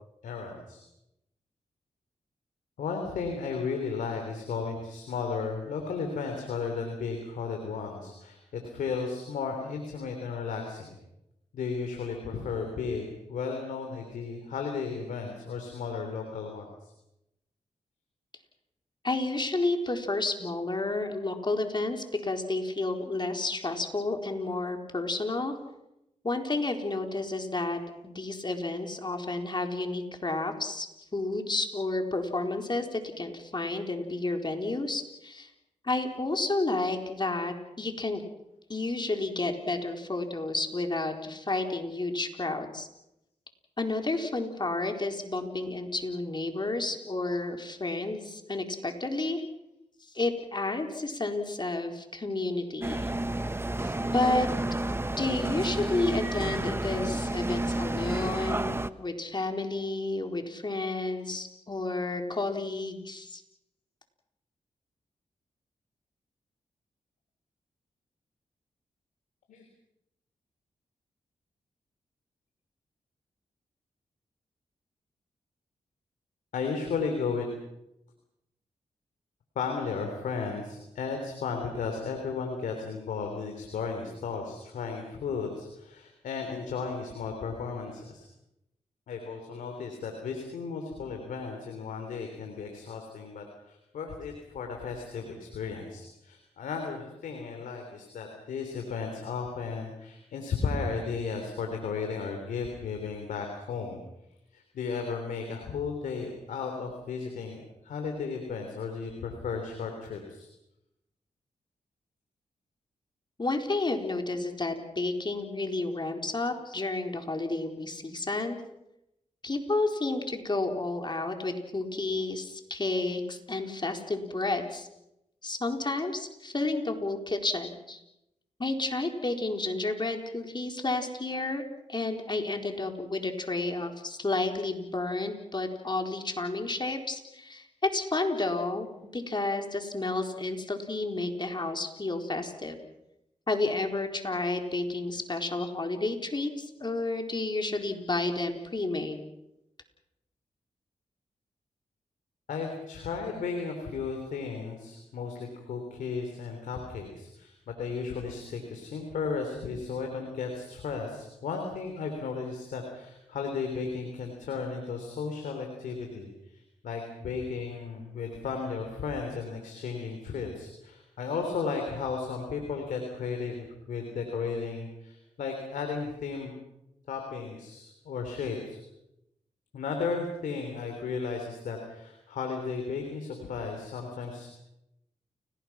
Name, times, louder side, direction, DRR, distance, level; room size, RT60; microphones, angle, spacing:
voice 1, 0.2-0.8 2.8-10.9 11.5-16.7 54.7-54.9 69.5-69.6 76.5-77.6 79.6-88.3 89.1-104.0 104.5-110.5 152.5-166.3 166.8-176.5 177.1-178.8 179.7-184.5, left 5 dB, 90° left, 3 dB, 3.4 m, -34 dB
voice 2, 19.0-25.5 26.2-30.9 31.1-35.5 35.8-38.2 38.7-42.9 43.8-49.4 50.1-53.1 53.8-54.5 55.2-63.4 113.4-118.6 119.4-124.9 125.4-128.0 128.6-137.7 137.9-138.9 139.1-142.8 143.5-149.2, left 2 dB, 35° left, 4 dB, 4.2 m, -31 dB
sound 1, 52.8-58.9, right 1 dB, 20° right, 1.2 m, -30 dB
29.5 x 19.0 x 6.0 m, 0.85 s
cardioid pair, 50°, 13 cm